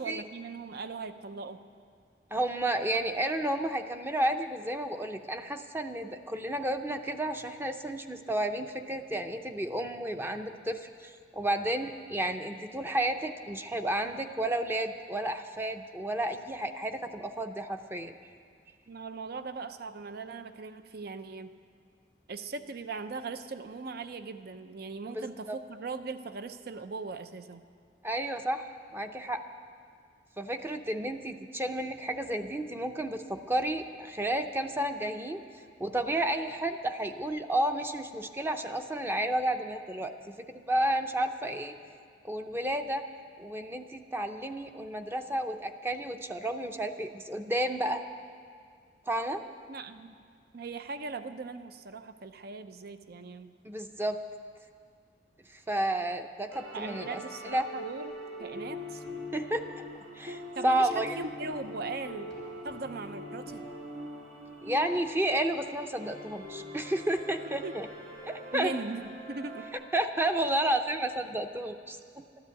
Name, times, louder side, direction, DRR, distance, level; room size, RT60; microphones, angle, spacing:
voice 1, 0.0-1.6 18.9-21.5 22.3-27.6 49.7-50.1 50.5-53.6 56.7-58.1 58.4-59.0 60.6-62.3 62.6-63.6 67.4-67.8 68.5-69.7, right 4 dB, 60° right, 10 dB, 0.6 m, -39 dB
voice 2, 2.3-18.2 25.1-25.6 28.0-29.4 30.4-35.4 35.8-41.7 42.2-43.1 43.4-48.0 49.1-49.4 53.6-54.2 55.7-57.7 59.3-59.7 60.2-61.2 64.6-67.9 68.2-68.7 69.9-72.2, right 1 dB, 15° right, 6 dB, 0.6 m, -31 dB
sound 1, 56.5-69.7, left 1 dB, 85° right, 3.5 m, -43 dB
13.0 x 11.0 x 8.2 m, 2.2 s
head